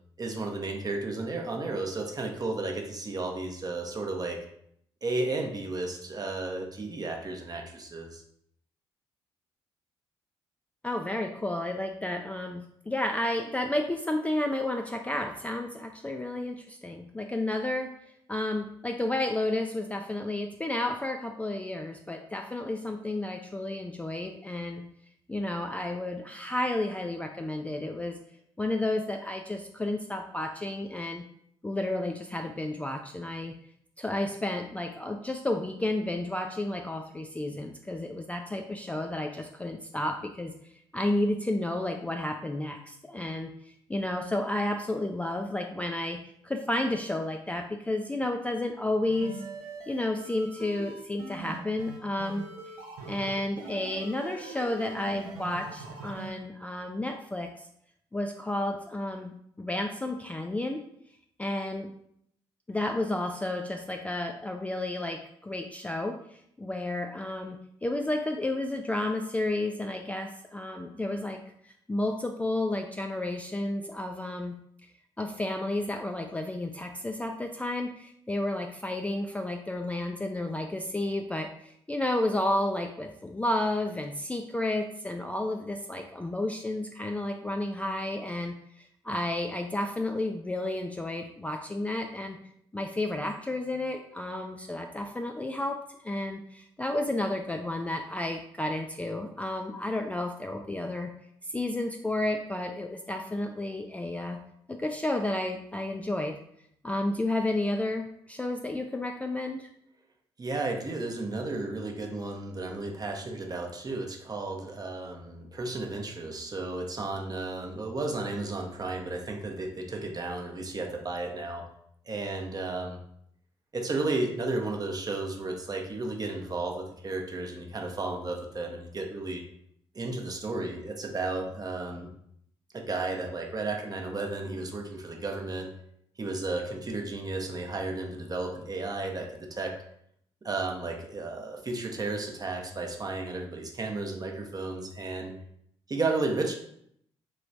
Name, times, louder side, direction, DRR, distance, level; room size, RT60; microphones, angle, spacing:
voice 1, 0.2-4.4 5.0-8.2 110.4-121.7 122.1-123.0 123.7-129.4 129.9-132.1 132.7-135.7 136.2-139.8 140.4-145.3 145.9-146.5, right 2 dB, 30° right, 2 dB, 0.7 m, -33 dB
voice 2, 10.8-17.9 18.3-24.9 25.3-28.2 28.6-31.3 31.6-33.6 34.0-40.5 40.9-49.4 49.9-52.5 53.1-57.7 58.1-60.8 61.4-61.9 62.7-74.6 75.2-92.4 92.7-101.1 101.4-104.4 104.7-106.3 106.8-109.7, left 1 dB, 10° left, 4 dB, 0.3 m, -31 dB
sound 1, 49.1-56.3, right 3 dB, 75° right, 0.5 m, -42 dB
3.1 x 3.0 x 2.6 m, 0.71 s
hypercardioid pair, 40°, 13 cm